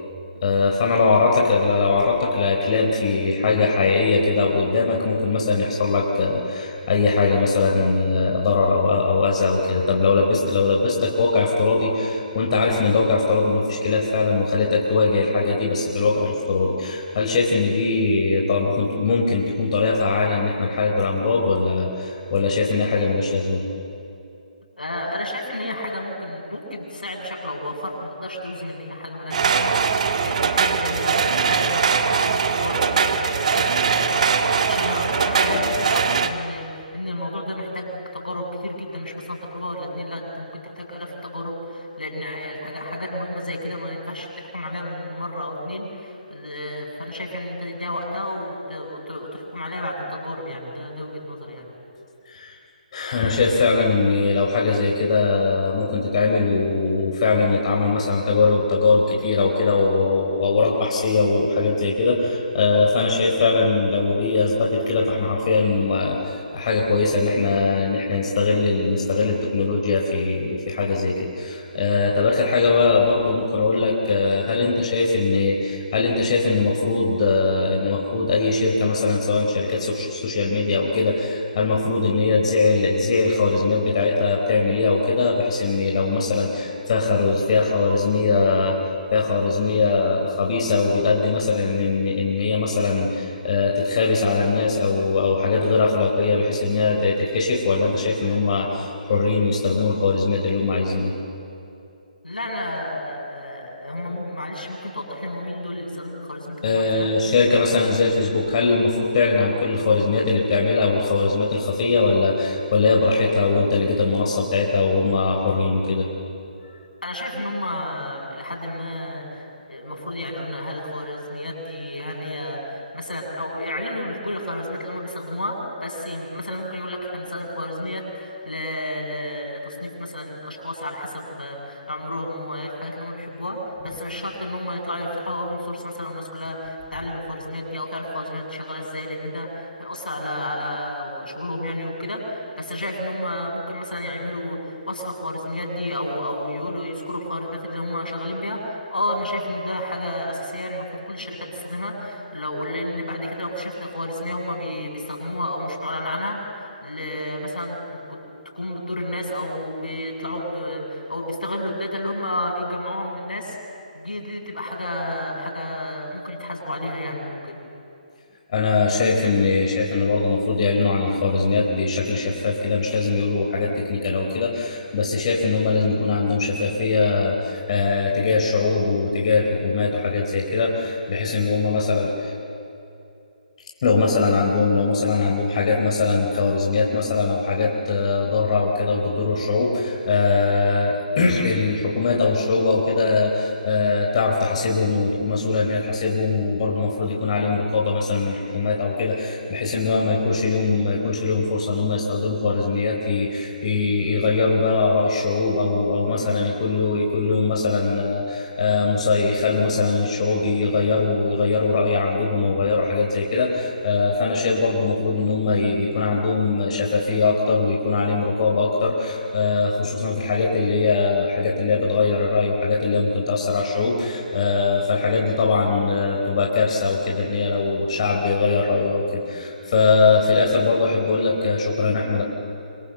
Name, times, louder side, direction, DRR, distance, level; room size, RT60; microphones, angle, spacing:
voice 1, 0.4-23.6 35.5-35.7 52.3-52.5 52.9-88.8 89.1-101.1 106.6-116.1 168.5-182.3 183.8-232.2, left 4 dB, 45° left, -1 dB, 4.2 m, -21 dB
voice 2, 24.8-33.7 34.0-51.7 102.2-107.1 117.0-158.2 158.5-163.6 163.9-167.6, left 1 dB, 90° left, 1 dB, 7.9 m, -31 dB
sound 1, 29.3-36.3, right 5 dB, 55° right, 1.7 m, -21 dB
26.5 x 25.5 x 8.1 m, 2.7 s
figure-of-eight pair, 145°, 5 cm